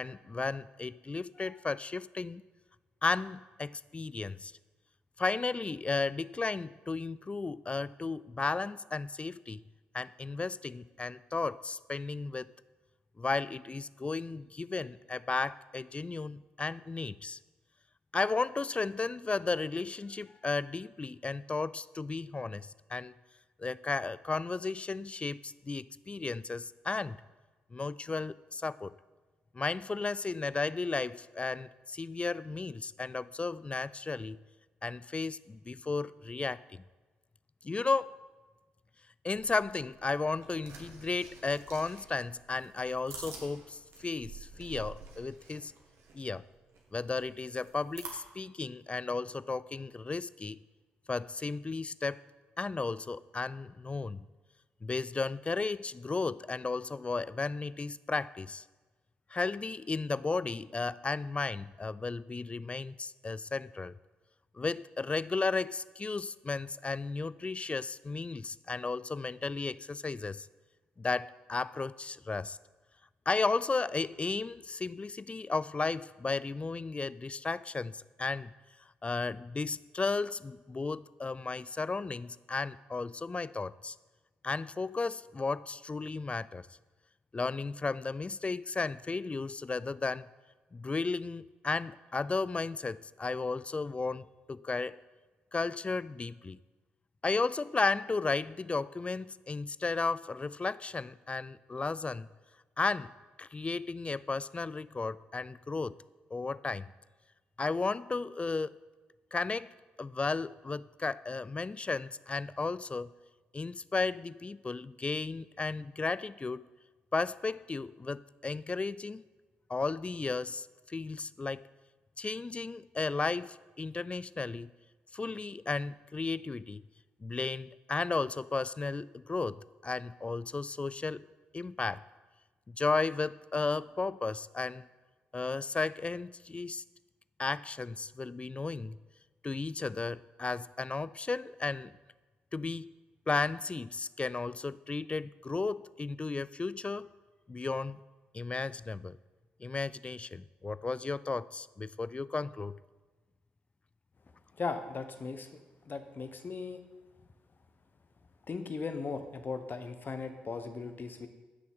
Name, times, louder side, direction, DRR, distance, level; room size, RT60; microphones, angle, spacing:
voice 1, 0.0-2.4 3.0-4.5 5.2-9.6 9.9-12.5 13.2-17.4 18.1-23.1 23.6-27.2 27.7-28.9 29.5-34.4 34.8-36.8 37.6-38.2 39.2-45.7 46.1-46.4 46.9-50.6 51.1-52.2 52.6-54.2 54.8-58.6 59.3-63.9 64.5-70.5 71.0-72.6 73.3-78.5 79.0-84.0 84.4-86.7 87.3-90.3 90.7-95.0 95.5-96.6 97.2-102.3 102.8-103.1 103.4-106.0 106.3-106.9 107.6-108.8 109.3-109.7 110.0-113.1 113.5-116.7 117.1-119.2 119.7-121.6 122.2-124.7 125.1-126.8 127.2-131.3 131.5-132.0 132.7-134.9 135.3-136.8 137.4-139.0 139.4-141.9 142.5-142.9 143.3-147.1 147.5-148.0 148.3-149.2 149.6-152.8, left 3 dB, 25° left, 18 dB, 0.3 m, -34 dB
sound 1, 39.3-48.1, right 4 dB, 65° right, 1.7 m, -50 dB
voice 2, 154.6-155.5 155.9-156.8 158.5-161.3, left 4 dB, 40° left, 8 dB, 1.0 m, -38 dB
13.0 x 6.1 x 3.7 m, 1.3 s
hypercardioid pair, 40°, 5 cm